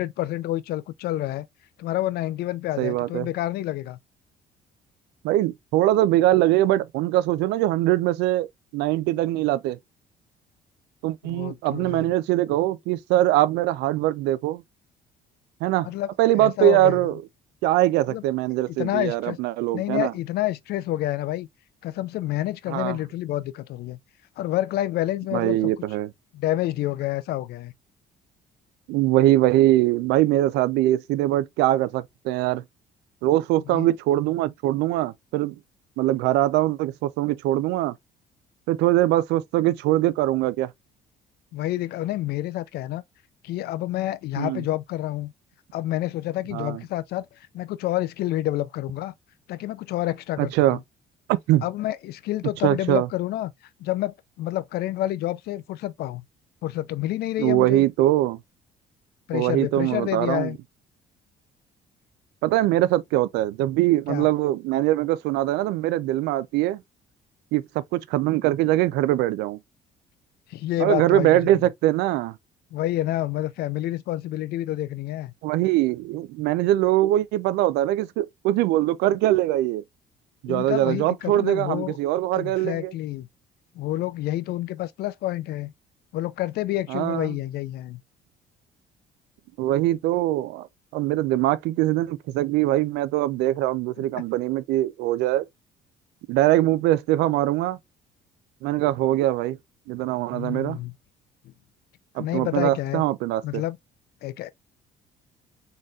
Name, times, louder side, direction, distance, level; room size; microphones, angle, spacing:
voice 1, 0.0-1.5 1.8-4.0 11.2-12.1 15.8-16.1 16.4-17.0 18.1-18.2 18.7-19.4 19.7-21.5 21.8-24.0 24.4-25.7 26.3-27.7 33.7-33.9 41.5-43.0 43.4-45.3 45.7-47.3 47.5-49.1 49.5-50.8 51.6-53.5 53.8-56.2 56.6-57.8 59.3-60.6 64.1-64.3 70.5-71.5 72.7-75.3 80.5-82.0 82.3-83.3 83.7-85.7 86.1-88.0 94.1-94.2 100.3-100.9 102.2-103.0 103.4-103.8 104.2-104.5, left 15 dB, 70° left, 0.5 m, -28 dB
voice 2, 2.8-3.3 5.2-8.5 8.7-9.8 11.0-14.6 15.6-15.9 16.2-17.2 17.6-20.1 22.7-23.0 25.3-26.1 28.9-32.6 33.2-35.6 36.0-37.9 38.7-40.7 44.4-44.6 46.5-46.8 50.4-50.8 51.3-51.6 52.6-53.1 57.4-58.4 59.3-60.6 62.4-66.8 67.5-69.6 70.8-72.4 75.4-79.8 80.4-82.9 86.9-87.4 89.6-90.7 90.9-95.5 96.3-97.8 98.6-99.6 99.9-100.8 102.1-103.6, right 15 dB, 90° right, 0.4 m, -22 dB
3.9 x 3.8 x 2.3 m
cardioid pair, 110°, 17 cm